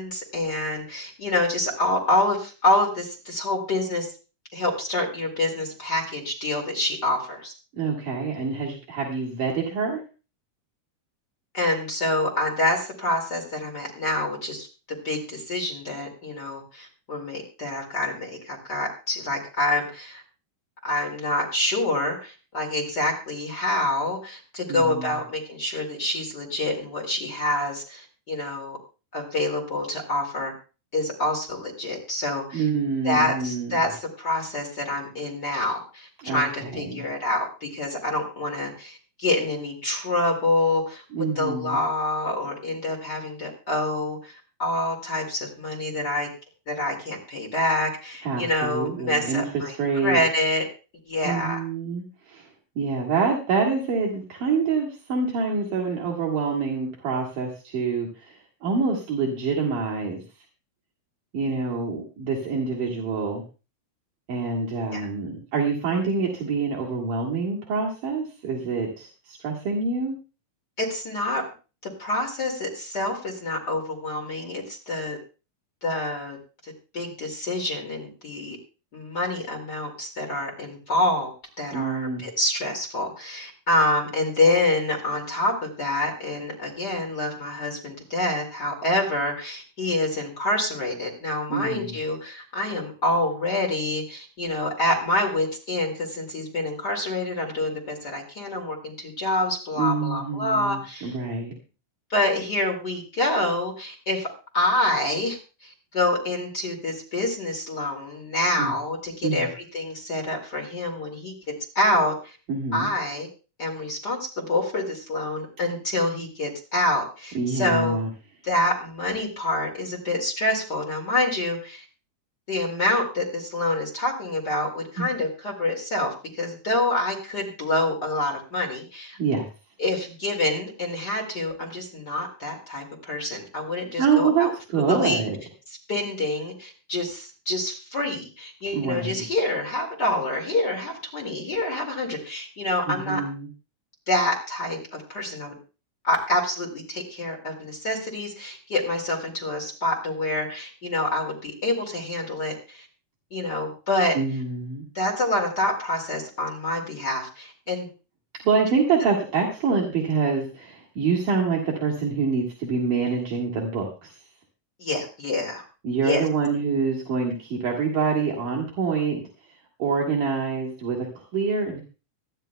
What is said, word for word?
and you know just all all of all of this this whole business help start your business package deal that she offers. Okay, and has have you vetted her? And so uh, that's the process that I'm at now, which is the big decision that you know we're make that I've got to make. I've got to like I'm I'm not sure like exactly how to go about Mhm. making sure that she's legit and what she has, you know, available to offer is also legit. So that's that's Mm. the process that I'm in now, trying to figure Okay. it out because I don't want to get in any trouble with the Mhm. law or end up having to owe all types of money that I that I can't pay back, you know, Absolutely. mess up my Interest rates. credit. Yeah. Mhm. Yeah, that that is a kind of sometimes of an overwhelming process to almost legitimize, you know, this individual. And Yeah. um, are you finding it to be an overwhelming process? Is it stressing you? It's not the process itself is not overwhelming. It's the the the big decision and the money amounts that are involved that are a Mm, bit stressful. Um, and then on top of that, and again, love my husband to death. However, he is incarcerated. Now, mind mm, you, I am already, you know, at my wit's end because since he's been incarcerated, I'm doing the best that I can. I'm working two jobs, blah, blah, blah. mhm. Right. But here we go. If I go into this business loan Mm, now to get mhm, everything set up for him when he gets out, mhm. I am responsible for this loan until he gets out. So Yeah. that money part is a bit stressful. Now, mind you, the amount that this loan is talking about would kind of cover itself because though I could blow a lot of money, Yes. if given and had to, I'm just not that type of person. I wouldn't just Oh, go well, out that's frugally good. spending just just free. You know, just Right. here, have a dollar, here, have twenty, here, have a hundred. You know, I'm not Mhm. that type of person. I would a- absolutely take care of necessities, get myself into a spot to where, you know, I would be able to handle it, you know, but Mhm. that's a lot of thought process on my behalf. And Well, I think that that's excellent because you sound like the person who needs to be managing the books. yeah, yeah. You're the Yes. one who's going to keep everybody on point, organized with a clear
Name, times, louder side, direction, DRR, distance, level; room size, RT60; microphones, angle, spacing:
voice 1, 0.0-4.1 4.5-7.5 11.5-20.2 20.8-28.8 29.1-30.5 30.9-32.6 33.0-41.0 41.4-46.3 46.7-49.7 50.0-50.6 51.1-51.6 64.9-65.1 70.8-71.4 72.0-75.2 75.8-76.4 76.6-78.6 78.9-81.3 81.6-101.2 102.1-104.3 104.5-111.3 111.7-112.4 112.7-113.3 113.6-118.0 118.4-121.8 122.5-129.2 129.8-135.2 135.9-143.2 144.1-145.5 146.0-152.9 153.3-154.2 154.9-157.9 164.8-165.6 166.0-166.2, left 2 dB, 35° left, 0 dB, 2.8 m, -26 dB
voice 2, 7.7-10.0 24.7-25.1 32.5-33.8 36.2-37.0 41.1-41.8 48.2-50.2 51.2-52.5 52.8-60.2 61.3-63.4 64.3-70.2 81.7-82.3 91.5-91.9 99.8-101.5 108.6-108.7 109.2-109.5 112.5-112.9 117.4-118.1 125.0-125.1 129.2-129.5 134.0-135.4 138.7-139.3 142.9-143.5 154.2-154.9 158.4-164.2 165.8-171.8, right 5 dB, 80° right, -2 dB, 3.5 m, -26 dB
25.0 x 10.0 x 2.3 m, 0.33 s
omnidirectional pair, 3.6 m